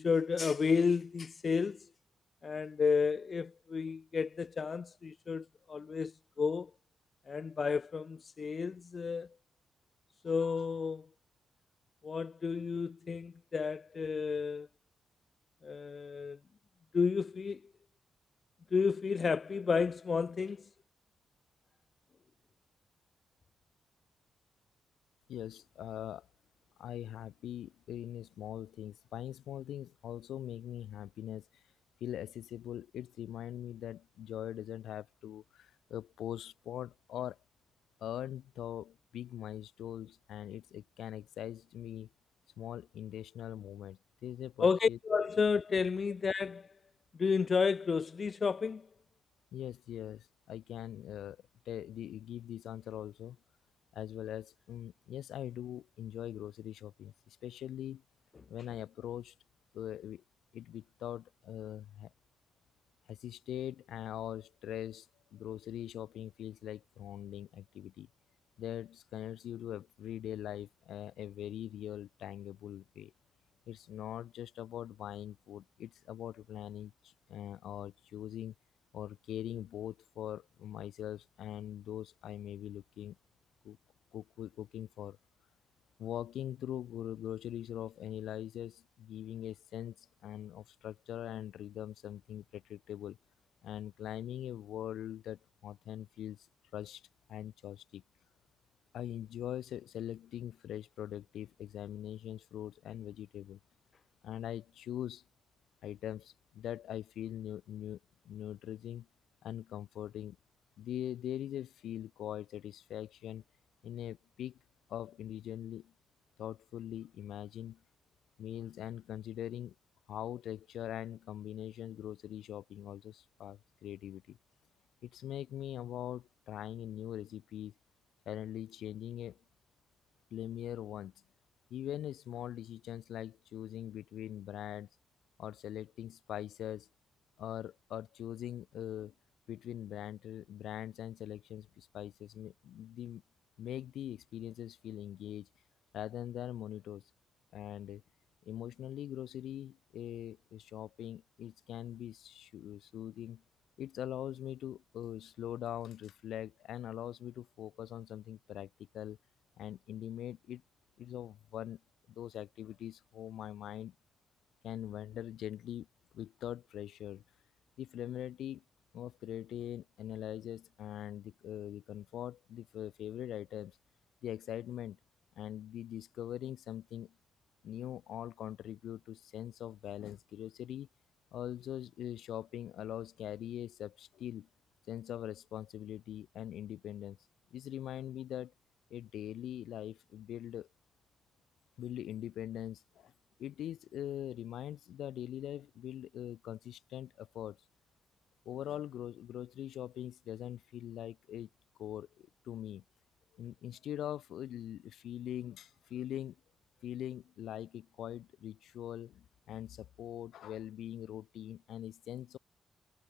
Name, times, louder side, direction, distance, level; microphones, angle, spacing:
voice 1, 0.0-1.9 2.4-6.7 7.3-9.3 10.2-11.1 12.0-14.7 15.6-16.4 16.9-17.6 18.7-20.7 44.6-46.7 47.2-48.9, left 5 dB, 45° left, 0.7 m, -31 dB
voice 2, 25.3-26.3 26.8-31.6 32.0-37.4 38.0-42.1 42.6-45.0 49.5-53.4 53.9-58.0 58.5-59.3 59.7-60.2 60.5-62.1 63.1-68.1 68.6-73.1 73.7-78.5 78.9-83.2 83.6-83.8 84.1-85.2 86.0-93.2 93.6-96.5 96.7-98.0 98.9-103.6 104.2-105.2 105.8-108.0 108.2-109.1 109.4-110.4 110.8-113.4 113.8-114.6 114.9-115.9 116.4-117.8 118.4-119.7 120.1-124.4 125.0-127.7 128.3-129.4 130.3-131.1 131.7-134.9 135.4-136.9 137.4-139.1 139.5-143.2 143.6-145.5 145.9-147.0 147.5-148.0 148.5-153.4 153.8-159.2 159.6-160.6 161.0-161.8 162.1-163.9 164.6-165.9 166.1-167.2 167.8-168.6 168.9-173.8 174.2-175.0 175.4-177.1 177.6-180.9 181.3-184.5 184.9-187.2 187.5-188.5 188.9-190.7 191.8-193.1 193.4-197.6 198.4-201.5 201.8-202.8 203.3-206.4 206.8-212.4, left 11 dB, 85° left, 4.3 m, -42 dB
cardioid pair, 85°, 0 cm